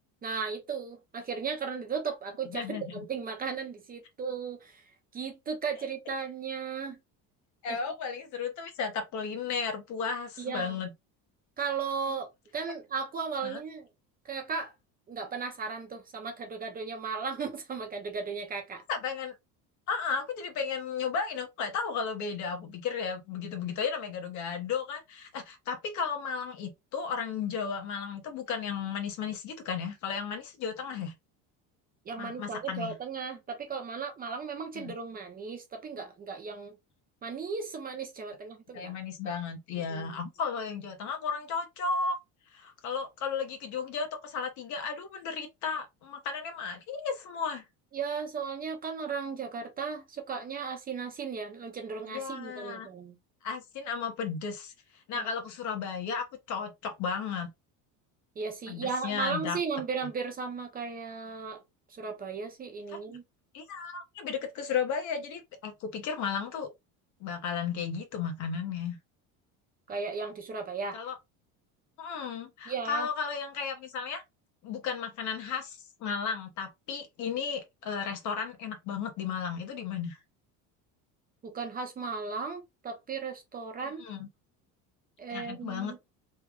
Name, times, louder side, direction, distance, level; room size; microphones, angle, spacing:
voice 1, 0.2-4.8 5.1-7.0 7.7-7.8 10.4-10.8 11.6-13.9 14.2-14.7 15.1-18.8 32.1-36.7 37.2-39.0 39.3-39.4 39.9-40.1 47.9-53.1 55.1-55.3 58.4-61.6 61.9-63.2 69.9-71.0 72.7-73.1 81.4-84.1 85.2-86.0, right 5 dB, 25° right, 0.7 m, -36 dB
voice 2, 2.5-3.0 7.6-10.9 12.1-12.2 13.4-13.6 18.9-19.3 19.9-31.1 32.2-33.0 34.7-34.9 38.7-42.2 42.5-47.6 52.1-52.9 53.4-54.7 55.1-57.5 58.7-59.6 62.9-63.0 63.5-66.7 67.2-69.0 70.9-71.2 72.0-74.2 74.6-80.2 83.8-84.3 85.3-86.0, left 6 dB, 50° left, 1.1 m, -34 dB
3.4 x 2.2 x 3.6 m
cardioid pair, 150°, 37 cm